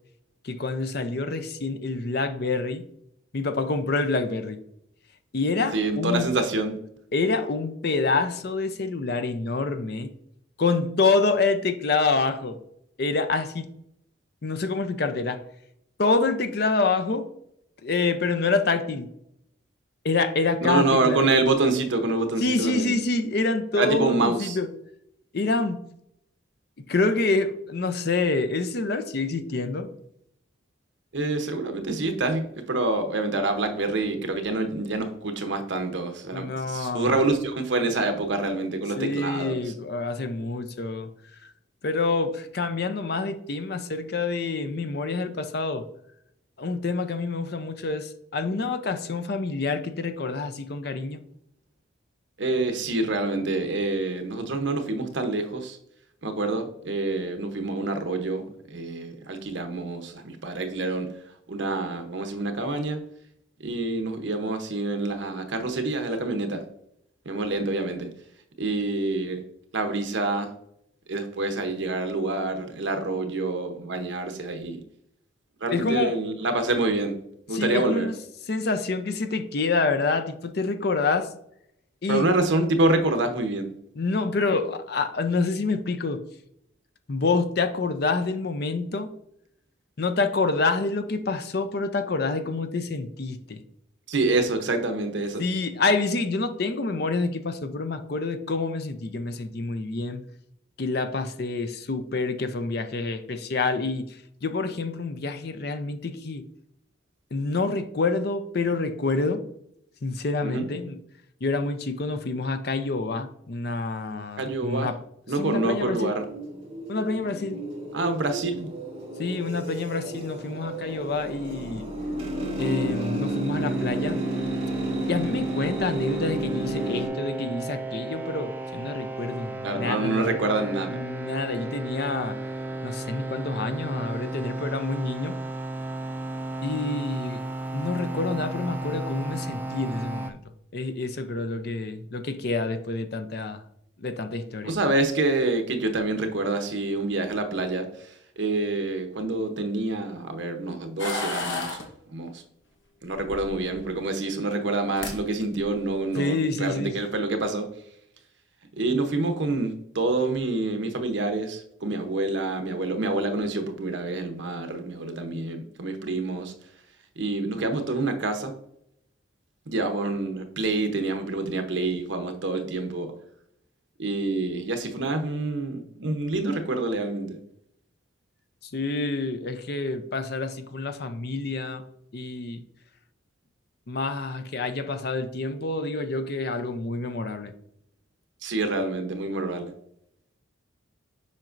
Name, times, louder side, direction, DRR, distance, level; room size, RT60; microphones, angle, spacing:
voice 1, 0.4-2.8 3.3-4.6 5.3-6.3 7.1-10.1 10.6-12.6 13.0-13.7 14.4-15.4 16.0-17.3 17.8-19.1 20.0-21.2 22.4-24.7 25.3-25.8 26.9-29.9 36.3-37.2 39.0-41.1 41.8-45.9 46.6-51.2 75.7-76.2 77.5-78.1 78.5-81.3 82.0-82.3 84.0-86.2 87.1-89.1 90.0-93.6 95.4-100.2 100.8-104.1 104.4-106.4 107.3-109.4 110.0-111.0 111.4-115.0 115.4-116.1 116.9-117.6 119.2-121.9 122.6-124.2 125.1-130.4 130.9-132.4 132.8-135.4 136.6-137.4 137.7-140.4 140.7-143.6 144.0-144.7 156.2-156.9 178.7-181.8 182.1-182.6 183.9-187.5, left 3 dB, 50° left, 9 dB, 0.5 m, -27 dB
voice 2, 5.7-6.8 20.6-22.9 23.7-24.6 31.1-39.5 52.4-55.8 56.2-61.1 61.5-63.0 63.6-66.6 67.3-68.1 68.6-69.4 69.7-70.5 71.1-74.8 75.6-77.2 77.5-78.1 82.1-83.7 94.1-95.4 110.4-110.7 114.4-114.9 115.3-116.2 117.9-118.7 129.6-130.9 144.6-151.8 152.1-152.4 153.0-157.7 158.8-166.5 167.2-168.5 169.7-173.1 174.0-177.4 188.4-189.7, right 2 dB, 70° right, 6 dB, 0.9 m, -27 dB
sound 1, 115.4-127.1, right 1 dB, 30° right, 1.8 m, -32 dB
sound 2, 123.6-140.3, right 2 dB, 10° right, 0.3 m, -33 dB
sound 3, 151.0-151.9 153.2-153.9 154.7-154.8 155.0-155.2 155.6-155.9, left 3 dB, 75° left, 1.2 m, -32 dB
7.4 x 5.2 x 2.6 m, 0.74 s
head